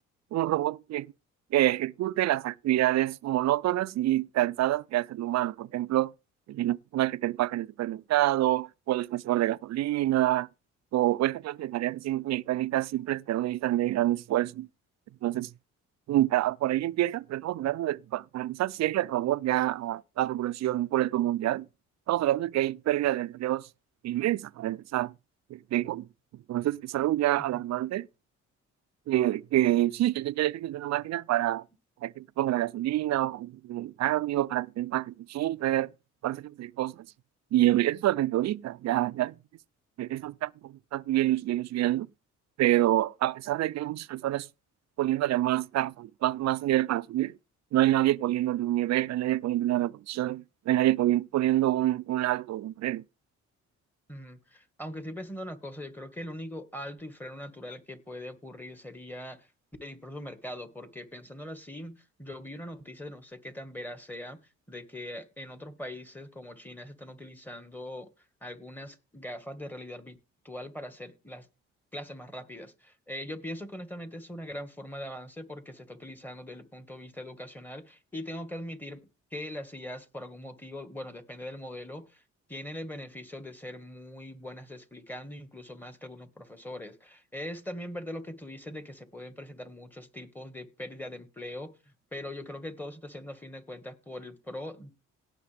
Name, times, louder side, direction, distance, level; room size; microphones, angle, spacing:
voice 1, 0.3-1.1 1.5-6.1 6.5-10.5 10.9-14.7 15.2-15.5 16.1-21.7 22.1-23.7 24.0-25.1 25.5-26.1 26.5-28.1 29.1-31.6 32.0-35.9 36.2-37.1 37.5-39.3 40.0-42.1 42.6-44.5 45.0-47.3 47.7-53.0, right 14 dB, 60° right, 0.5 m, -27 dB
voice 2, 54.1-59.5 59.8-64.4 64.7-68.1 68.4-70.2 70.4-71.5 71.9-82.2 82.5-94.9, left 1 dB, 5° left, 1.6 m, -41 dB
17.5 x 6.6 x 3.4 m
cardioid pair, 90°, 30 cm